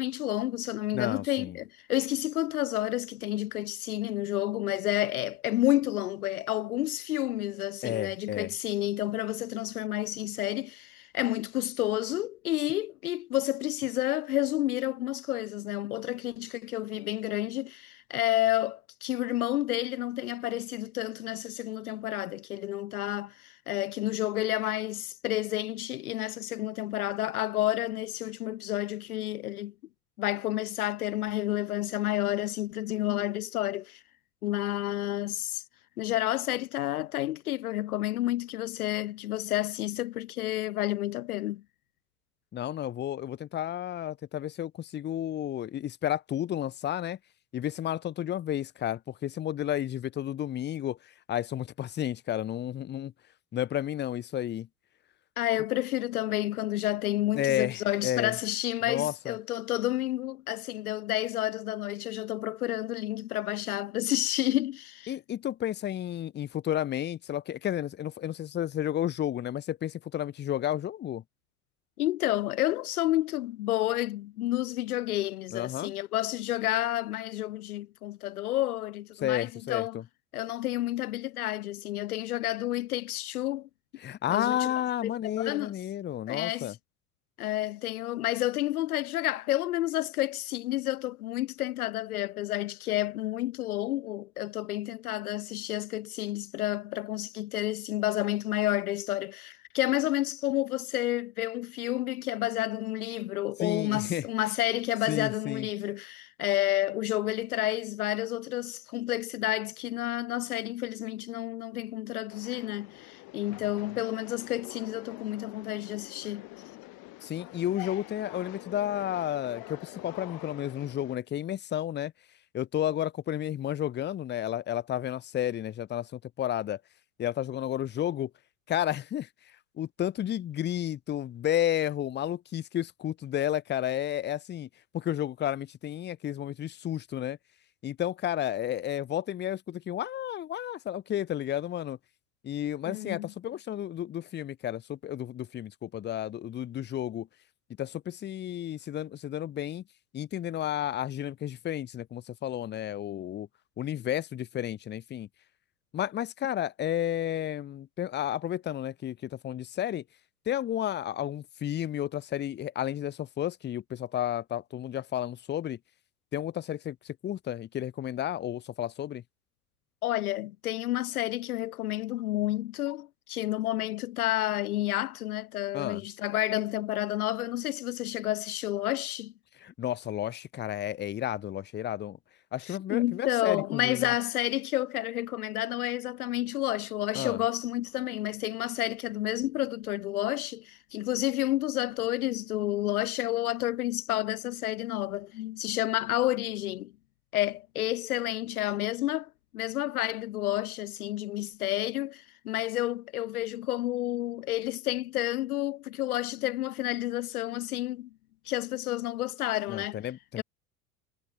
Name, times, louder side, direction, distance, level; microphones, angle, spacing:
voice 1, 0.0-29.7 30.2-34.0 34.4-35.6 36.0-41.6 55.4-65.1 72.0-80.0 80.3-83.7 84.3-84.7 85.2-85.7 86.3-86.7 87.4-116.5 142.9-143.3 170.0-179.3 182.6-196.9 197.3-208.1 208.5-210.0 210.4-210.5, left 15 dB, 75° left, 0.5 m, -30 dB
voice 2, 0.9-1.6 7.8-8.5 42.5-47.2 47.5-53.1 53.5-54.7 57.3-58.3 58.9-59.3 65.1-71.2 75.5-75.9 79.2-80.0 84.0-86.7 103.6-104.2 105.1-105.7 117.2-122.1 122.5-126.8 127.2-128.3 128.7-129.3 129.8-134.7 134.9-137.4 137.8-142.0 142.4-147.3 147.8-149.8 150.1-153.5 153.8-155.3 155.9-160.0 160.5-165.8 166.3-169.2 175.7-176.0 179.6-182.2 182.5-184.1 187.1-187.4 209.7-210.4, left 11 dB, 25° left, 0.8 m, -32 dB
sound 1, 112.3-121.2, left 24 dB, 50° left, 5.5 m, -46 dB
figure-of-eight pair, 80°, 45 cm